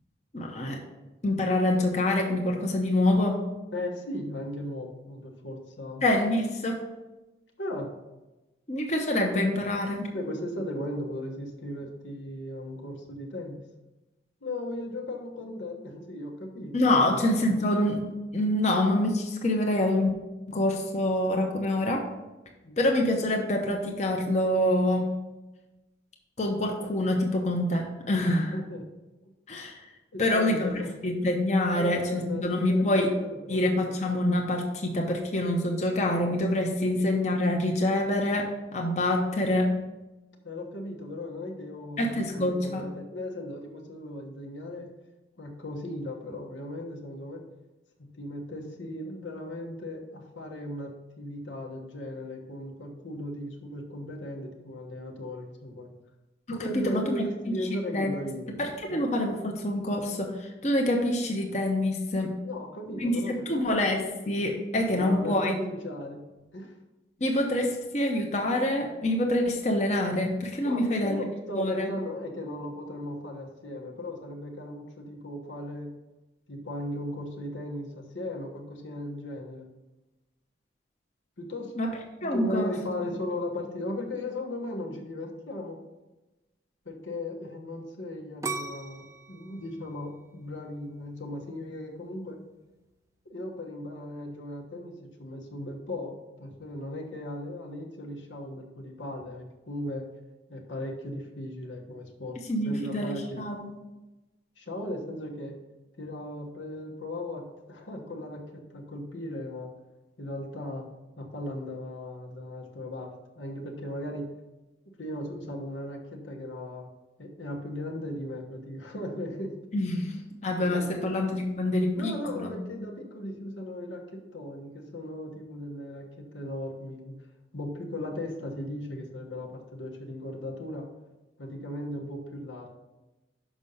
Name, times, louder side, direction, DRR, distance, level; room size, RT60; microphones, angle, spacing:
voice 1, 0.3-0.8 1.2-3.4 6.0-6.8 8.7-10.1 16.7-18.1 18.3-20.1 20.5-22.1 22.8-25.1 26.4-28.5 29.5-29.8 30.2-33.2 33.5-39.7 42.0-42.9 56.7-57.1 57.9-58.1 58.5-62.3 63.0-63.1 63.5-65.5 67.2-71.2 71.5-71.9 81.8-81.9 82.2-82.7 102.5-103.7 119.7-120.1 120.4-122.5, left 1 dB, 40° left, 1 dB, 0.8 m, -26 dB
voice 2, 3.7-6.1 7.6-7.9 10.1-13.6 14.4-17.2 22.6-22.8 28.2-28.8 30.1-30.9 31.7-33.6 40.4-44.9 45.4-47.4 48.0-55.9 56.5-58.6 58.9-59.0 62.4-63.5 64.7-66.2 66.5-66.7 70.6-75.9 76.5-79.7 81.4-81.7 82.2-85.8 86.8-92.4 93.2-94.9 95.2-100.0 100.5-102.4 102.6-103.4 104.6-105.5 106.0-109.7 110.2-110.9 111.2-114.3 115.0-116.9 117.2-119.6 120.6-121.1 122.0-127.1 127.5-130.8 131.4-132.7, left 1 dB, 90° left, 2 dB, 1.2 m, -37 dB
sound 1, 88.4-91.3 91.8-92.3, right 3 dB, 15° right, 0.3 m, -38 dB
6.1 x 5.4 x 5.5 m, 1.1 s
head